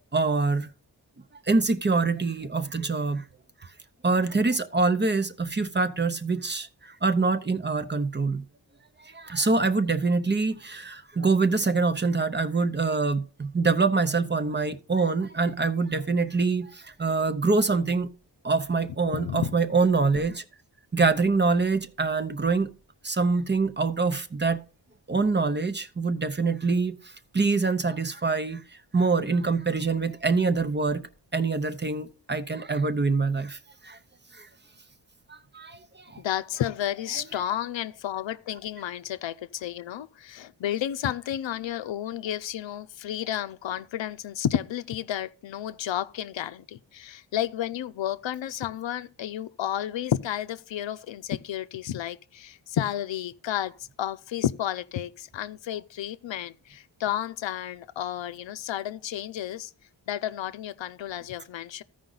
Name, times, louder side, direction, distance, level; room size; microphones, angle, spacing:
voice 1, 0.1-0.7 1.5-3.2 4.0-8.4 9.0-18.1 18.4-20.4 20.9-22.7 23.0-24.6 25.1-27.0 27.3-31.0 31.3-33.6 33.8-34.0 34.3-34.5 35.3-35.8 36.1-36.2, right 4 dB, 25° right, 0.6 m, -25 dB
voice 2, 19.1-19.5 36.2-53.7 54.0-59.7 60.1-61.8, left 11 dB, 85° left, 0.6 m, -31 dB
14.5 x 5.0 x 3.9 m
wide cardioid pair, 140°, 44 cm